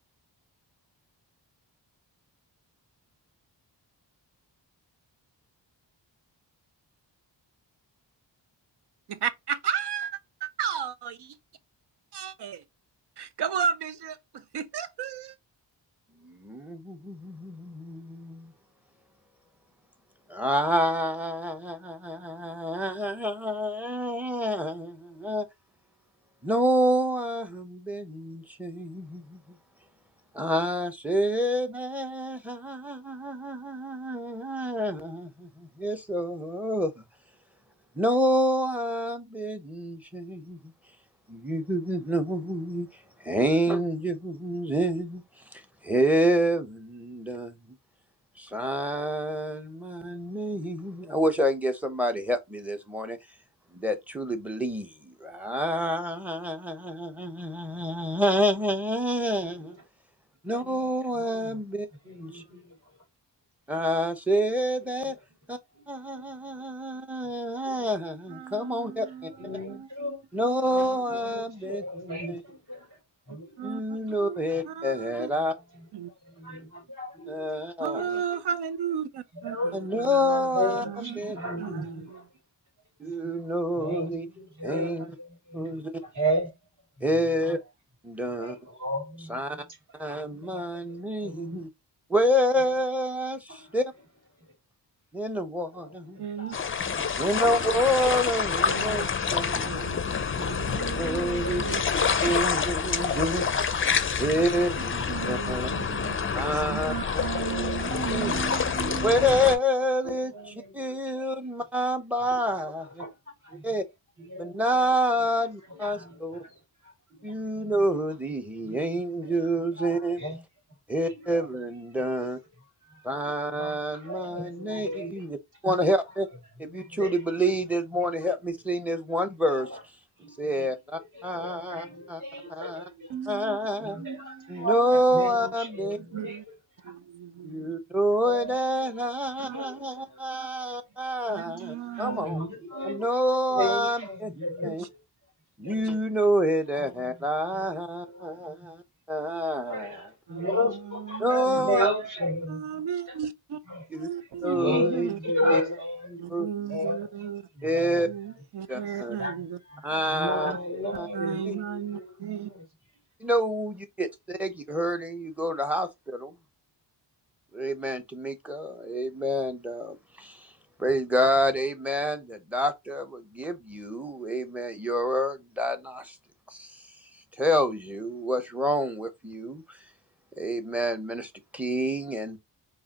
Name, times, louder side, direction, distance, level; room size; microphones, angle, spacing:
voice 1, 9.1-11.3 12.1-12.6 13.2-15.4 68.3-70.2 70.4-71.2 73.3-73.8 74.2-75.3 75.9-76.1 77.8-81.2 81.6-82.2 96.2-96.6 98.7-99.1 99.6-101.8 102.2-102.5 103.1-103.2 105.1-106.2 106.5-109.4 133.1-133.6 133.9-134.7 136.0-136.4 136.8-137.7 139.5-139.6 140.3-140.5 141.3-142.3 144.6-144.8 145.7-145.8 150.3-151.8 152.5-153.6 154.0-155.2 156.2-157.4 158.0-159.6 161.1-162.5, right 8 dB, 65° right, 0.7 m, -35 dB
voice 2, 16.2-18.5 20.3-25.5 26.4-29.6 30.3-37.0 37.9-40.6 41.3-42.9 43.2-45.2 45.5-47.6 48.4-53.2 53.7-59.8 60.4-61.9 62.2-62.4 63.7-65.2 65.5-65.6 65.9-69.3 70.3-71.8 72.3-72.4 73.6-75.5 77.3-78.2 79.7-81.4 83.0-84.3 84.6-85.1 85.5-85.9 87.0-87.6 88.0-88.6 89.3-89.6 90.0-91.7 92.1-93.9 95.1-96.2 97.2-99.7 100.4-100.5 101.0-101.6 102.2-103.4 104.2-105.7 106.3-107.8 108.1-108.5 109.0-110.3 110.7-113.0 113.6-113.8 114.4-116.4 117.2-120.2 120.9-122.4 123.0-125.4 125.6-126.3 126.6-129.7 130.4-132.2 132.5-132.8 133.3-134.0 134.5-136.0 137.4-142.4 142.8-144.8 145.6-148.8 149.1-150.1 151.2-151.9 153.9-154.1 154.4-155.1 155.5-155.6 156.3-156.5 157.6-158.1 158.7-159.2 159.8-160.5 161.0-161.1 161.4-161.5 163.2-166.3 167.5-170.5 170.8-176.2 176.5-176.8 177.4-179.8 180.4-182.4, equal, 5° right, 0.8 m, -28 dB
voice 3, 60.5-60.8 61.1-61.6 62.0-62.7 64.4-64.5 65.0-65.1 65.7-65.8 66.1-66.2 67.4-67.9 69.4-70.2 70.8-73.0 73.3-73.6 75.1-75.2 75.5-75.9 76.2-77.5 79.3-80.0 80.2-82.2 83.7-85.7 86.1-86.6 87.0-87.2 88.4-89.6 90.3-91.6 93.5-93.8 95.7-96.5 96.9-97.2 101.4-101.7 106.0-108.5 110.0-111.3 112.3-113.7 114.2-115.3 115.7-116.5 116.8-117.8 118.6-118.8 119.3-119.4 119.8-120.4 121.1-121.5 122.2-122.3 122.9-123.1 123.5-125.2 126.6-127.2 129.5-129.8 130.2-130.7 131.1-133.1 133.8-136.5 136.8-136.9 138.2-139.1 139.4-140.2 140.6-140.8 141.4-141.5 141.9-143.1 143.5-145.0 145.6-145.7 146.7-147.2 147.5-147.7 148.0-148.7 149.6-153.2 153.7-153.9 154.5-156.2 156.7-158.0 158.7-158.8 159.2-162.2 162.5-162.6, equal, 40° right, 2.9 m, -34 dB
sound 1, 96.5-109.6, left 6 dB, 30° left, 0.5 m, -28 dB
4.8 x 2.6 x 2.9 m
cardioid pair, 70°, 44 cm